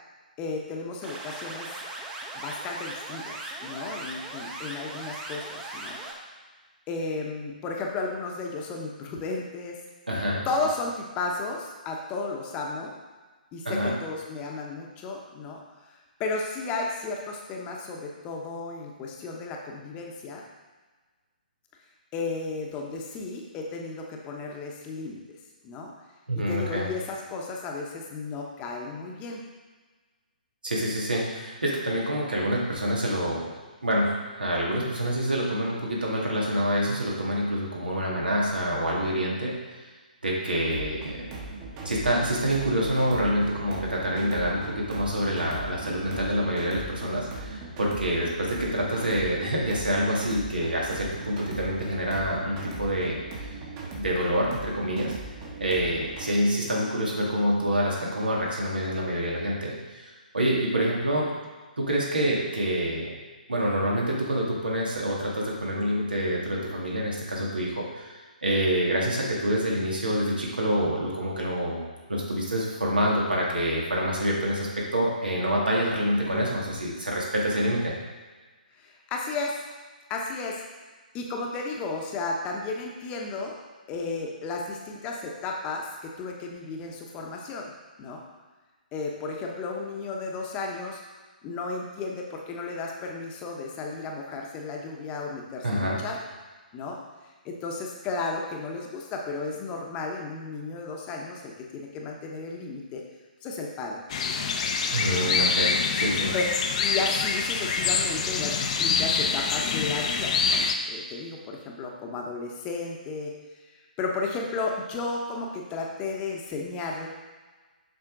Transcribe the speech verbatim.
eh, tenemos educaciones bastante distintas, ¿no? En, en, en algunas cosas, ¿no? Eh, por ejemplo, algunos de ellos son imprudentes. Ajá. Todos son tipazos, a todos los amo y sé Ajá. que todos me aman mucho, ¿no? Pero sí hay ciertos temas, sobre todo en cuestión de la convivencia, eh, donde sí he tenido que ponerles límites, ¿no? Y, te digo, okay. y esas cosas a veces no caen muy bien. Sí, sí, sí, sí. Es que también como que algunas personas se lo... Bueno, a algunas personas sí se lo toman un poquito más relacionado a eso, se lo toman incluso como una amenaza o algo hiriente, de que sí está, sí está bien curioso, ¿no? Realmente como que tratar de indagar un poquito más sobre la, la salud mental de la mayoría de las personas, porque después de que tratas de, de hacer algo así, que hasta cierto punto también te genera un tipo de, de dolor, entre comillas, eh, sí, sí está muy curioso ver cómo, todas las, cómo reacciona la mayoría de la gente. Oye, y por ejemplo, ¿tú crees que... que Bueno, normalmente tú cuando tú pones o tratas de poner un límite dentro de tu familia, en este caso tu hijo, eh, gracias a que tú desde el inicio, desde chico, lo, lo, como que lo, lo estuviste formando para que fuera más abierto en ese aspecto, eh, no batallas realmente con eso, o sea, si se respeta ese límite. Así es, así es. Y como te digo, o sea, también entiendo eh, las distintas etapas que tuve que vivir en su formación, ¿no? Eh, por ejemplo, un niño de dos años... no entiende por qué no le das permiso de salir a mojarse en la lluvia o meterse Ajá. en un charco, ¿no? Entonces, claro que no les gusta, pero es normal en un niño de dos años, el que tiene que mantener el límite, pues es el padre. Okay. Pues, y así sucesivamente en las distintas etapas de la vida, ¿no? Eh, te digo, por ejemplo, como adolescente, pero por ejemplo, yo como que traté de enseñar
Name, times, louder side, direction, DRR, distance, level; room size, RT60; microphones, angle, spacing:
voice 1, 0.4-1.8 2.3-6.0 6.9-9.8 10.4-12.9 13.5-20.4 22.1-25.2 25.6-25.9 26.4-29.4 78.7-79.6 80.1-80.6 81.1-83.6 83.9-87.7 88.0-88.2 88.9-91.0 91.4-96.2 96.7-97.0 97.4-103.0 103.4-104.0 105.3-105.5 106.3-106.4 106.8-117.1, left 3 dB, 20° left, 0 dB, 1.0 m, -33 dB
sound 1, 1.0-6.1, right 2 dB, 15° right, 0.9 m, -38 dB
voice 2, 10.1-10.4 13.6-13.9 26.3-26.9 30.6-33.5 33.8-39.5 40.2-41.3 41.8-53.2 54.0-55.2 55.6-61.3 61.8-63.1 63.5-68.1 68.4-71.8 72.1-78.0 95.6-96.0 104.9-106.3, equal, 80° right, -3 dB, 2.2 m, -27 dB
sound 2, 40.7-56.3, right 3 dB, 30° right, 1.4 m, -39 dB
sound 3, 104.1-110.7, left 5 dB, 45° left, 0.7 m, -25 dB
7.4 x 5.5 x 3.9 m, 1.3 s
figure-of-eight pair, 135°, 5 cm